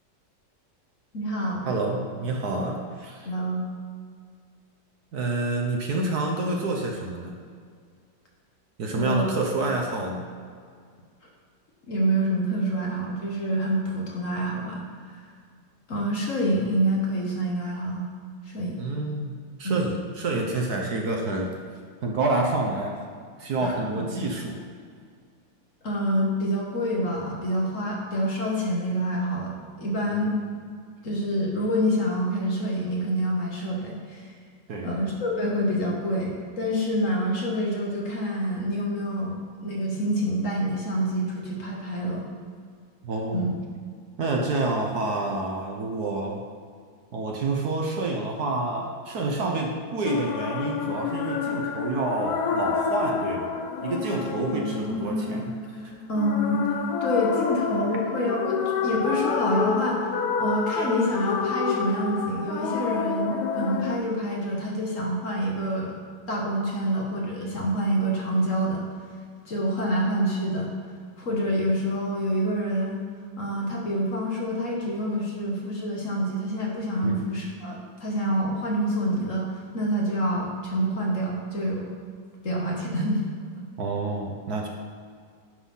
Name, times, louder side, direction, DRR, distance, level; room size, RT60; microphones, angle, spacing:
voice 1, 1.1-1.7 3.3-3.6 5.9-6.0 8.9-9.3 11.9-14.8 15.9-18.1 18.5-18.8 19.6-19.9 23.6-23.7 25.8-30.3 31.0-34.2 34.8-42.3 43.3-43.5 56.1-56.6 57.0-60.0 60.4-65.9 66.3-68.8 69.4-70.7 71.2-73.0 73.4-79.5 79.7-81.8 82.4-83.3, equal, 45° left, -2 dB, 1.5 m, -27 dB
voice 2, 1.7-3.3 5.1-7.3 8.8-10.3 18.8-21.5 22.0-23.0 23.4-24.6 30.1-30.2 34.7-35.0 43.0-43.5 44.2-46.4 47.1-53.5 53.8-55.6 55.8-55.9 77.0-77.2 83.8-84.7, right 2 dB, 60° right, 1 dB, 1.3 m, -28 dB
sound 1, 50.0-64.0, left 5 dB, 70° left, 1.0 m, -28 dB
10.0 x 4.0 x 5.6 m, 2.1 s
omnidirectional pair, 2.0 m